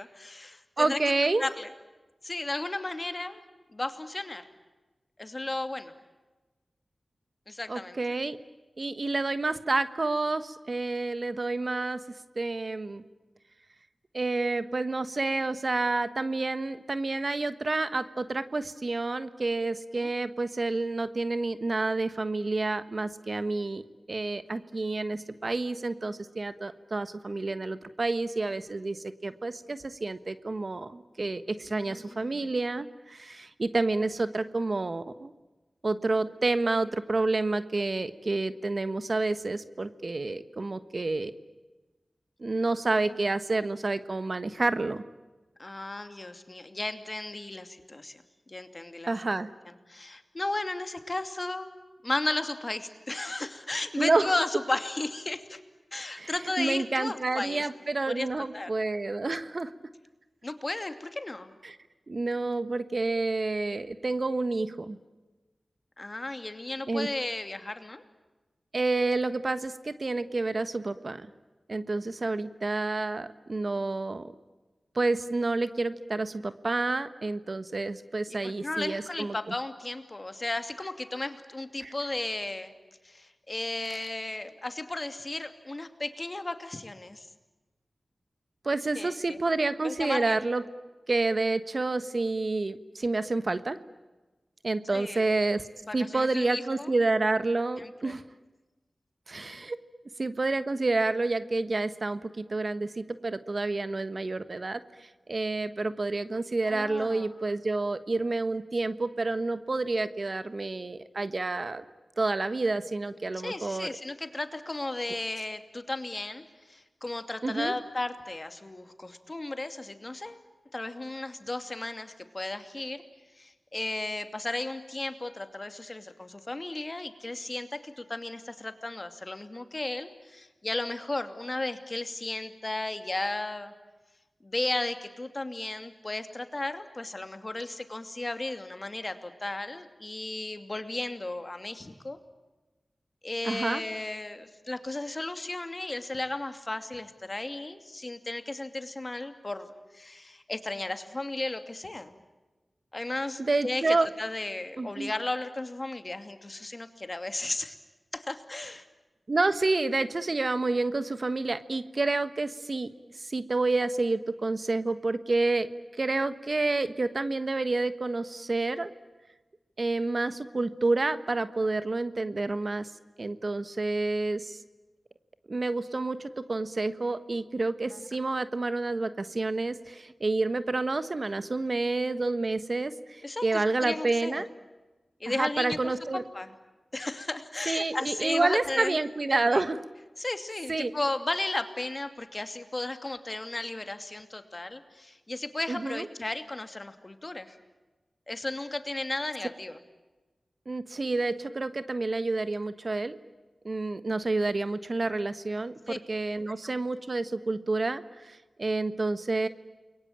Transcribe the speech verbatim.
Tendré que Okey. encontrarle. Sí, de alguna manera va a funcionar. Eso es lo bueno. Exactamente. Okey, y y le doy más tacos, eh, le doy más, este, eh, pues, no sé, o sea, también también hay otra a otra cuestión, que es Ujú. que, pues, él no tiene ni nada de familia más que a mí, eh, aquí en este país, entonces tiene a to toda su familia en el otro país, y a veces dice que, pues, que se siente como que extraña a su familia, y también es otra como otro tema, otro problema que que tenemos a veces, porque como que no sabe qué hacer, no sabe cómo manejarlo. Ah, Dios mío, ya entendí la situación, ya entendí la Ajá. situación. No, bueno, en ese caso, mándalo a su país. No. Vételo a su país. Trata de Me ir tú a su país, encantaría, pero podrías no tratar. puedo. No puedes, ¿por qué no? No, porque tengo un hijo. Ah, y el niño no En puede viajar, ¿no? Eh, lo que pasa es que tiene que ver a su papá. Entonces, ahorita no, pues, no le quiero quitar a su papá, entonces, pues, ¿Y por qué ahí no lo sí dejas es con el como que papá un tiempo? O sea, así como que tomes un tipo de, eh, así por decir, unas pequeñas vacaciones. Pues, eso Sí, sí sí, podría puedes llamarle. considerarlo, que de hecho sí sí me hacen falta. Sí, Entonces, sí vacaciones sin podría hijo, considerarlo. tiempo. Sí podría considerarlo, ya que ya está un poquito grandecito, pero todavía no es mayor de edad, eh, pero podría considerarlo y, Oh. pues, yo irme un tiempo, pero no podría quedarme allá toda la vida, sino que a lo Sí, sí, sí, mejor sino que trates como de tú también, como tratar de Ujú. adaptarte a sus costumbres, así, no sé, tal vez unas dos semanas que puedas ir, eh, pasar ahí un tiempo, tratar de socializar con su familia y que él sienta que tú también estás tratando de hacer lo mismo que él, y a lo mejor una vez que él sienta y ya vea de que tú también puedes tratar, pues a lo mejor él se consigue abrir de una manera total y volviendo a México, Ajá. eh, las cosas se solucione y él se le haga más fácil estar ahí sin tener que sentirse mal por extrañar a su familia, lo que sea. Además, De tienes que hecho tratar de ujú. obligarlo a hablar con su familia, incluso si no quiere a veces. No, sí, de hecho se lleva muy bien con su familia, y creo que sí, sí te voy a seguir tu consejo, porque creo que yo también debería de conocer, eh, más su cultura para poderlo entender más. Entonces, me gustó mucho tu consejo y creo que sí me voy a tomar unas vacaciones e irme, pero no dos semanas, un mes, dos meses, que Exacto, eso valga la podrías hacer. pena Y deja ajá, al para niño con su conocer papá. Sí, i Así igual vas a está tener bien cuidado. tiempo. Sí, sí, tipo, Sí. vale la pena porque así podrás como tener una liberación total, y así puedes Ujú. aprovechar y conocer más culturas. Eso nunca tiene nada Sí. negativo. Mm, sí, de hecho, creo que también le ayudaría mucho a él, mm, nos ayudaría mucho en la relación, Sí, porque no sé completamente. mucho de su cultura, entonces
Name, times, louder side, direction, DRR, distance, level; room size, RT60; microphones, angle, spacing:
voice 1, 0.0-1.0 1.4-1.7 2.2-3.4 3.7-4.4 5.2-5.9 7.5-8.0 20.0-20.1 31.7-32.5 45.6-49.1 49.7-51.7 52.0-55.6 55.9-57.7 58.1-58.3 58.5-58.7 60.4-61.5 66.0-68.0 78.3-82.7 83.0-87.3 88.9-89.4 89.8-90.4 94.9-95.4 95.9-96.9 97.8-98.1 106.7-107.3 113.4-120.4 120.7-123.0 123.4-133.7 134.4-142.2 143.2-152.1 152.9-157.8 158.1-158.9 177.9-178.0 183.2-184.4 185.2-186.5 186.9-189.0 189.3-189.6 190.2-197.6 198.3-199.8 205.9-206.0, left 2 dB, 40° left, 8 dB, 2.6 m, -34 dB
voice 2, 0.8-1.5 7.7-8.4 8.8-12.0 12.3-13.0 14.1-23.8 24.1-35.3 35.8-41.3 42.4-45.0 49.1-49.5 54.0-54.3 56.2-59.7 61.6-61.8 62.1-65.0 66.9-67.1 68.7-71.3 71.7-74.3 74.9-79.3 81.8-81.9 88.6-90.6 91.1-93.8 94.6-95.6 95.9-98.2 99.3-99.8 100.2-111.8 112.2-114.0 117.4-117.7 143.4-143.8 153.4-154.1 154.8-155.1 159.3-162.9 163.2-165.7 166.0-168.9 169.8-172.9 173.2-174.6 175.5-184.5 185.3-186.2 187.7-189.8 190.7-190.9 195.7-196.1 200.7-203.2 203.6-209.5, right 3 dB, 55° right, 12 dB, 1.3 m, -29 dB
29.0 x 22.5 x 8.8 m, 1.2 s
cardioid pair, 40°, 0 cm